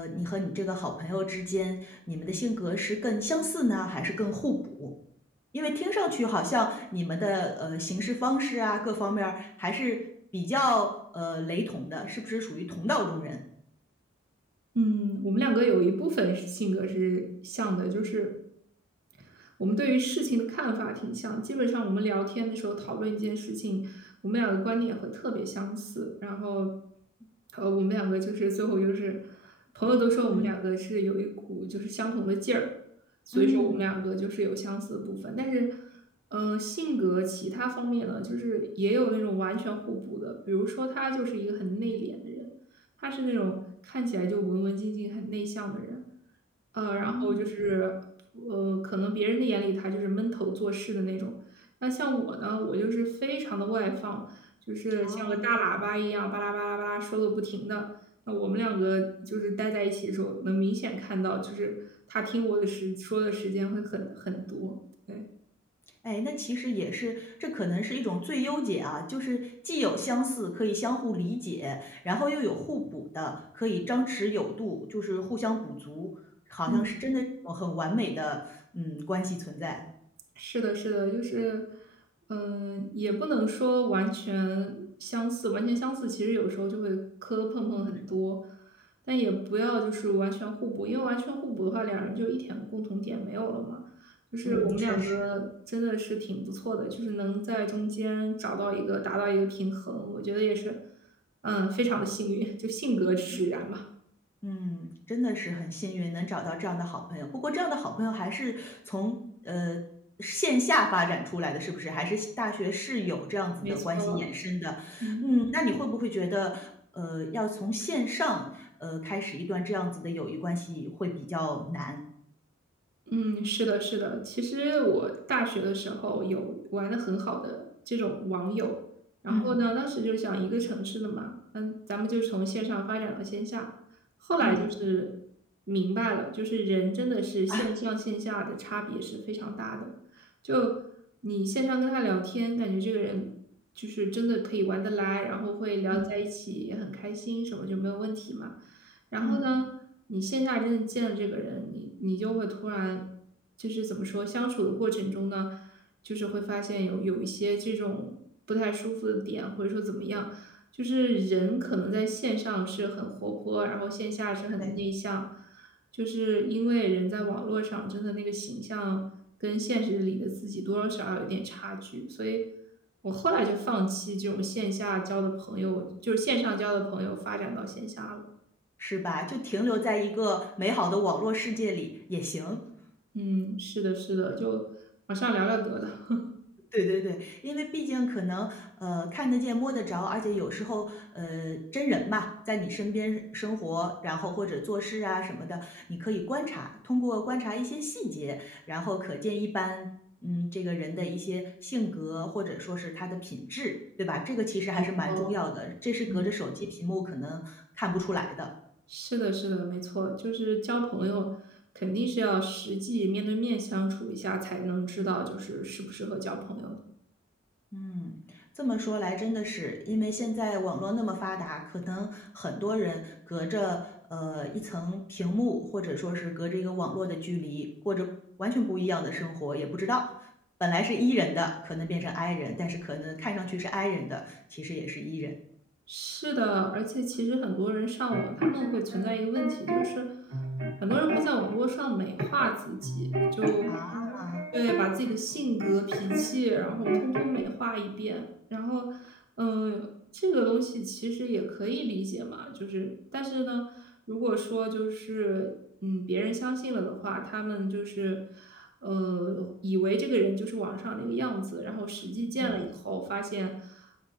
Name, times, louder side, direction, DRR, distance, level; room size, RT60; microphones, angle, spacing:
voice 1, 0.0-4.9 5.5-10.0 10.3-13.4 30.3-30.5 33.3-33.8 47.0-47.5 55.0-55.5 66.0-76.1 76.5-79.8 94.4-95.1 104.4-109.2 109.4-109.8 110.2-122.0 129.3-129.6 134.4-134.6 137.5-137.7 145.9-146.1 149.2-149.5 164.6-164.7 178.8-182.6 186.7-199.9 200.2-208.5 217.7-228.1 228.4-230.1 230.6-235.3 243.7-244.4 262.4-262.6, left 1 dB, 10° left, 3 dB, 0.6 m, -31 dB
voice 2, 14.7-18.3 19.4-26.7 27.5-32.7 33.3-35.8 36.3-42.5 43.0-43.6 43.8-46.0 46.7-47.9 48.3-51.3 51.8-54.2 54.7-57.8 58.3-61.7 62.1-64.8 65.1-65.3 76.7-76.9 80.4-81.7 82.3-88.4 89.1-100.7 101.4-103.8 113.6-114.2 115.0-115.3 123.1-128.8 129.2-133.7 134.2-135.1 135.7-139.9 140.4-140.8 141.2-143.3 143.8-148.5 148.8-149.7 150.1-153.0 153.6-155.6 156.0-158.1 158.5-165.3 165.6-165.7 166.0-169.0 169.4-172.4 173.0-178.2 183.1-184.7 185.1-186.3 204.7-205.2 206.1-206.2 208.9-211.3 211.7-216.8 235.9-240.1 240.8-243.1 243.4-243.7 244.5-249.9 250.1-255.5 255.8-263.7, right 2 dB, 55° right, 3 dB, 0.8 m, -30 dB
sound 1, 238.1-239.8 240.3-241.5 242.2-242.6 242.8-246.3 246.6-247.4, right 2 dB, 80° right, 1.2 m, -31 dB
7.9 x 2.7 x 4.9 m, 0.67 s
head